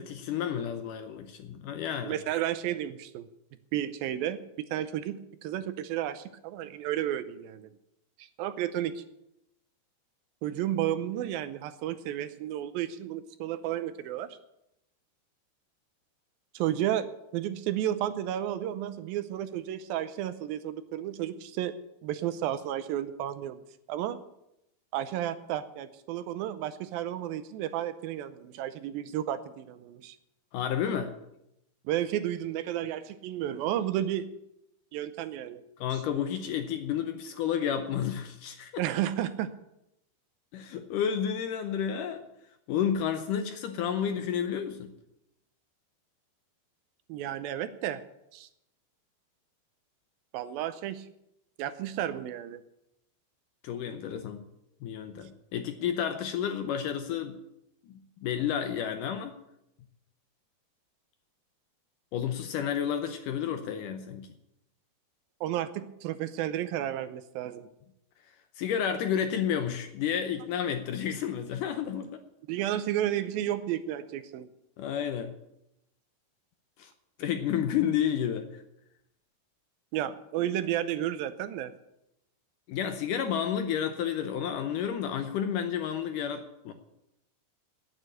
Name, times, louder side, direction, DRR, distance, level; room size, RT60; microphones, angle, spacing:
voice 1, 0.0-2.2 30.5-31.1 35.8-38.8 40.5-42.2 42.7-44.9 53.6-54.4 54.8-57.4 57.9-59.3 62.1-64.3 68.6-72.2 74.8-75.4 76.8-76.9 77.2-78.5 82.7-86.7, left 8 dB, 75° left, 8 dB, 2.1 m, -31 dB
voice 2, 2.0-3.3 3.7-4.4 4.7-7.7 8.2-9.0 10.4-14.4 16.5-21.7 22.0-23.6 23.9-24.2 24.9-30.2 31.9-34.3 34.9-35.6 35.9-36.0 38.8-39.5 47.1-48.0 48.3-48.5 50.3-51.1 51.6-52.6 65.4-67.7 72.5-74.5 79.9-81.7, right 11 dB, 80° right, 12 dB, 2.4 m, -32 dB
9.4 x 8.9 x 9.8 m, 0.84 s
omnidirectional pair, 4.4 m